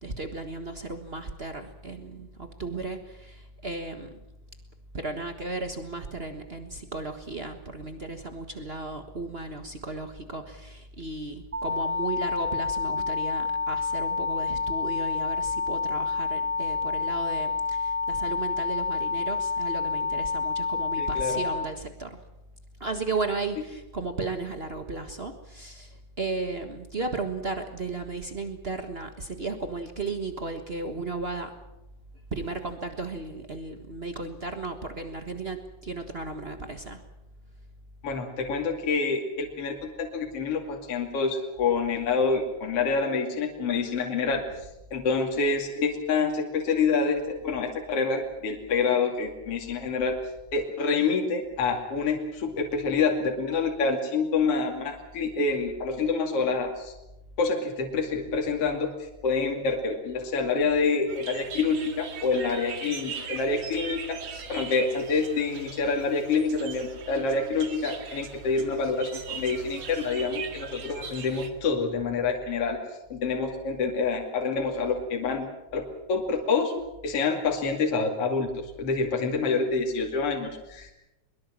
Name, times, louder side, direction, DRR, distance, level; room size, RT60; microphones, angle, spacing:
voice 1, 0.0-4.1 4.9-22.2 22.8-31.5 32.3-37.0, right 3 dB, 85° right, 6 dB, 0.5 m, -35 dB
sound 1, 11.5-21.5, left 5 dB, 10° right, 5.2 m, -28 dB
voice 2, 21.0-21.4 38.0-44.4 44.9-50.2 50.5-56.9 57.4-64.2 64.5-72.8 73.1-76.7 77.0-80.9, left 4 dB, 45° left, 1 dB, 3.3 m, -27 dB
sound 2, 61.1-71.5, right 6 dB, 55° right, 2.8 m, -40 dB
22.5 x 22.5 x 7.6 m, 0.93 s
omnidirectional pair, 3.7 m